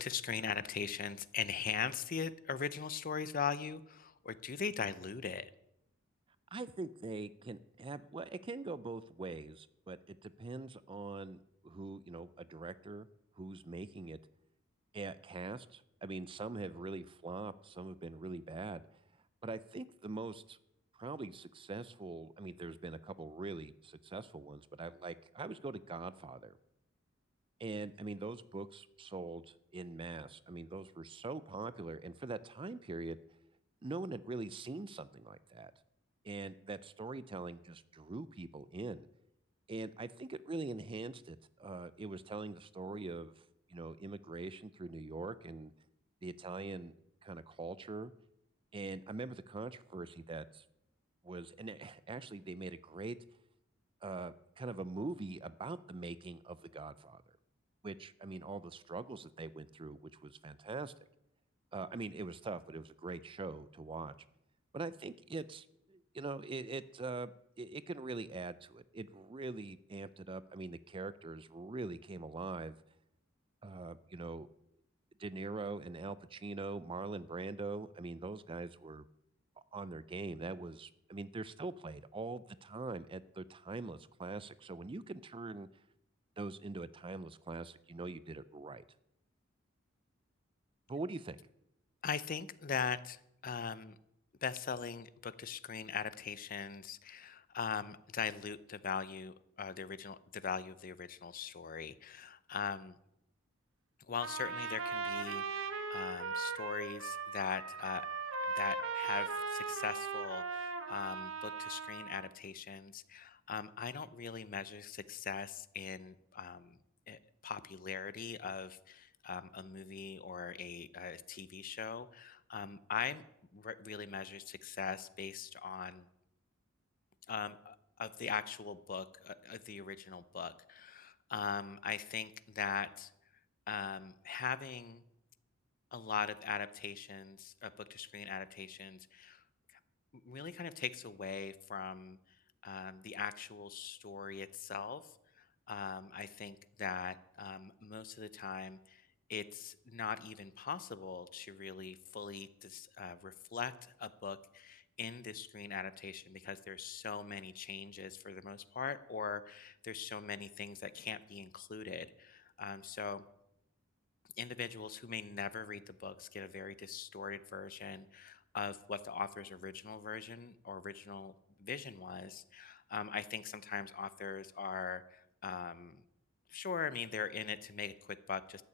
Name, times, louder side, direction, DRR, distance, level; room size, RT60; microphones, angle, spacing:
voice 1, 0.0-5.5 92.0-94.0 94.4-103.0 104.1-108.1 108.5-116.8 117.1-123.2 123.5-126.1 127.3-133.1 133.7-135.0 135.9-139.4 140.2-142.2 142.6-145.0 145.4-149.0 149.3-163.2 164.4-176.0 176.5-178.6, left 6 dB, 45° left, 17 dB, 0.6 m, -41 dB
voice 2, 6.5-13.1 13.4-14.2 14.9-18.8 19.4-20.6 20.9-26.5 27.6-33.2 33.8-35.7 36.2-39.1 39.7-43.4 43.7-45.7 46.2-46.9 47.2-48.1 48.7-50.6 51.2-53.2 54.0-57.4 57.8-61.1 61.7-64.1 64.7-72.8 73.6-74.5 75.2-79.1 79.7-85.7 86.4-88.8 90.9-91.4, right 3 dB, 25° right, 17 dB, 0.4 m, -43 dB
Trumpet, 104.2-112.3, right 4 dB, 80° right, 1.2 m, -39 dB
13.5 x 6.9 x 8.7 m, 0.80 s
head